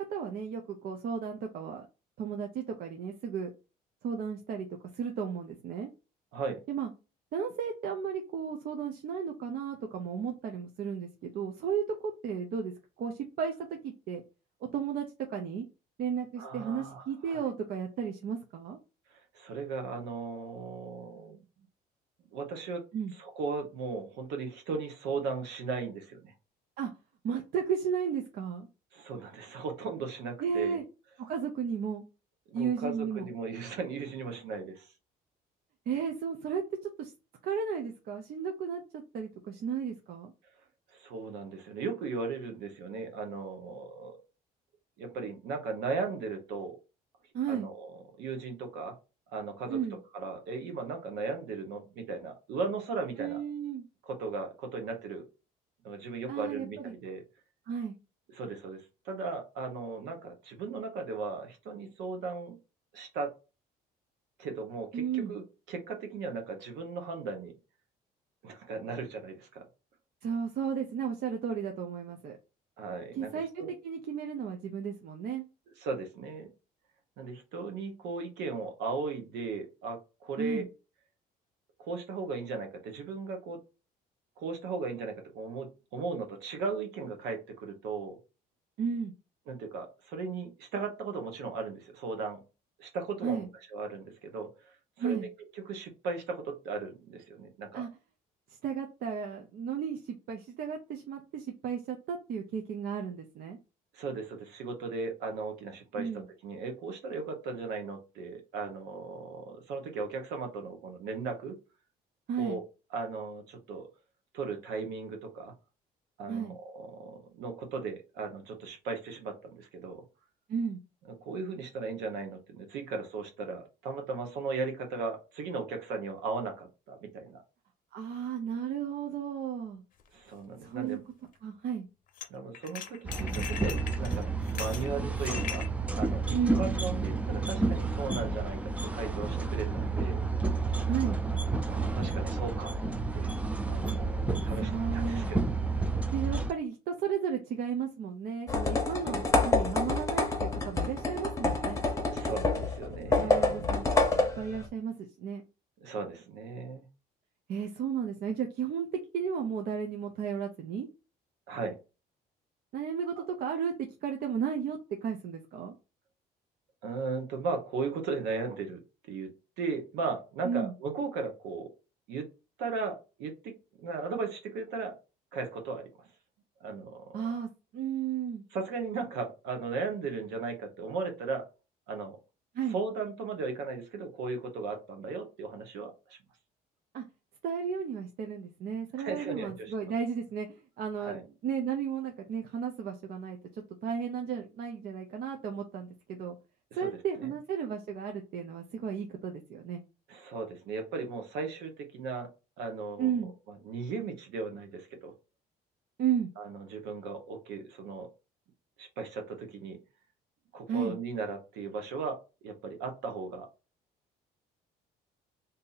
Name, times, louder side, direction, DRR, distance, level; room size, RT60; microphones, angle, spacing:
voice 1, 0.0-1.9 2.2-3.5 4.0-4.7 4.9-5.9 6.7-6.9 7.3-14.2 14.7-15.7 16.0-18.8 22.9-23.1 26.8-26.9 27.2-28.7 30.4-30.8 31.2-32.0 32.5-33.3 35.9-37.1 37.4-40.3 47.3-47.7 49.7-50.0 53.2-53.8 56.3-56.9 57.7-58.0 64.9-65.3 70.2-72.4 73.2-75.4 80.4-80.6 88.8-89.1 93.2-93.5 95.0-95.3 97.7-97.9 98.6-103.6 106.0-106.3 112.3-112.6 116.3-116.5 120.5-120.8 127.9-129.8 130.6-131.0 131.4-131.9 136.3-136.7 140.9-141.2 144.6-145.2 146.1-151.8 153.2-155.4 157.5-160.9 162.7-165.7 170.4-170.7 177.1-178.4 182.5-182.8 186.9-187.0 187.4-196.3 196.7-199.8 203.0-203.3 206.0-206.3 210.7-211.0, right 7 dB, 65° right, 3 dB, 0.6 m, -34 dB
voice 2, 16.4-17.4 19.1-21.4 22.3-22.9 23.2-26.3 28.9-30.8 32.5-34.9 40.9-44.2 45.0-46.8 47.5-49.0 49.3-49.8 50.1-53.4 54.0-55.2 55.8-57.2 58.3-62.6 62.9-63.3 64.4-67.5 68.4-69.6 72.8-73.3 73.6-73.7 75.8-76.5 77.2-80.7 81.8-83.6 84.4-88.2 89.5-92.4 92.8-93.5 93.7-94.5 95.0-95.3 95.5-97.8 103.9-111.6 112.4-112.7 112.9-113.9 114.3-115.5 116.2-120.0 121.2-127.4 130.1-131.0 132.3-135.7 136.0-140.2 141.6-143.3 143.7-145.5 152.1-153.8 155.8-156.8 161.5-161.8 166.8-169.3 169.6-171.7 172.1-172.3 172.6-175.0 175.3-175.9 176.6-177.2 178.5-181.5 181.9-182.2 182.7-186.2 189.0-189.9 191.0-191.2 196.7-196.9 197.2-197.3 200.1-202.3 202.6-205.1 206.4-208.1 208.8-209.8 210.5-213.5, right 4 dB, 90° right, 5 dB, 0.9 m, -37 dB
sound 1, 130.0-130.1 132.2-132.3 132.5-135.7, left 8 dB, 55° left, 0.7 m, -40 dB
sound 2, 133.0-146.5, right 3 dB, 10° right, 0.4 m, -31 dB
sound 3, 148.5-154.7, left 3 dB, 20° left, 0.8 m, -28 dB
2.7 x 2.6 x 3.8 m, 0.30 s
cardioid pair, 110°, 17 cm